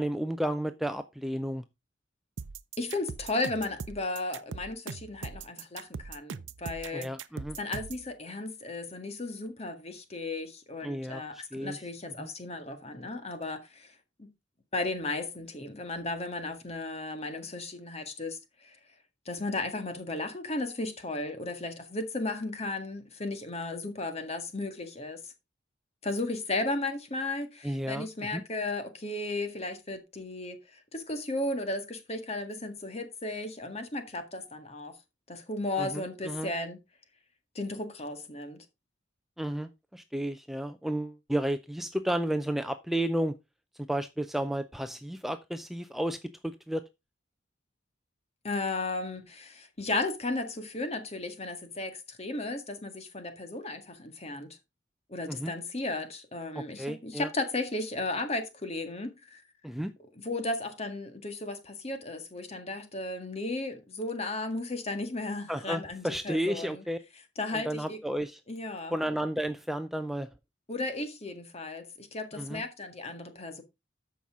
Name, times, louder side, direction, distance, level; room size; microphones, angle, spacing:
voice 1, 0.0-1.6 6.9-7.6 10.8-11.8 12.2-12.3 27.6-28.1 28.3-28.4 35.8-36.5 39.4-43.3 43.9-46.2 46.4-46.8 55.3-55.5 56.6-57.3 59.6-59.9 65.5-67.0 67.5-68.4 68.9-70.3 72.3-72.6, right 1 dB, ahead, 0.5 m, -32 dB
sound 1, 2.4-8.1, right 5 dB, 85° right, 0.6 m, -40 dB
voice 2, 2.8-7.1 7.6-14.3 14.7-18.8 19.3-25.3 26.0-35.0 35.3-36.8 37.6-38.7 48.4-54.6 55.1-59.4 60.2-66.8 67.4-68.0 68.5-69.0 70.7-73.6, left 2 dB, 35° left, 1.7 m, -35 dB
13.5 x 5.7 x 3.6 m
head